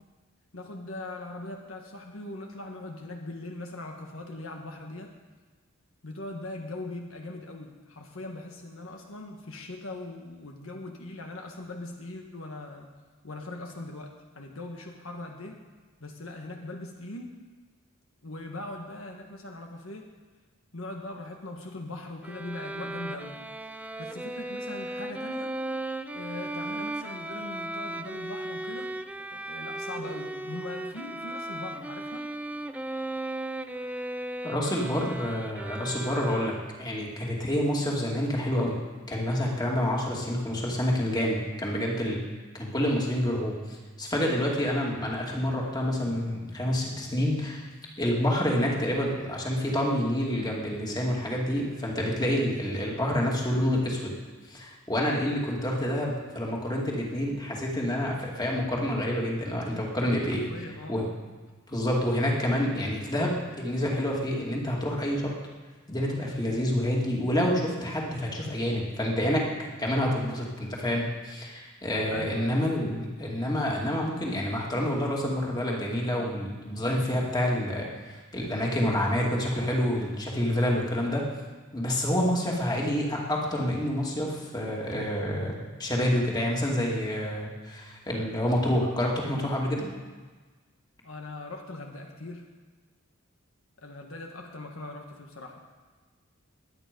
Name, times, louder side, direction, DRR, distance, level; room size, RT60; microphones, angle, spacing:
voice 1, 0.5-5.1 6.0-12.9 13.2-15.6 16.0-17.4 18.2-20.1 20.7-23.4 23.7-25.5 26.1-28.9 29.3-32.3 60.3-61.0 72.1-72.7 91.0-92.5 93.8-95.6, left 2 dB, 70° left, 2 dB, 1.6 m, -40 dB
Bowed string instrument, 22.2-36.9, right 1 dB, 5° right, 0.5 m, -36 dB
voice 2, 34.4-38.8 39.1-42.2 42.5-47.7 48.0-54.1 54.5-60.4 60.9-61.0 61.7-65.3 65.9-69.5 69.8-81.3 81.7-85.5 85.8-89.9, equal, 20° left, -2 dB, 2.5 m, -28 dB
22.0 x 9.2 x 5.4 m, 1.4 s
head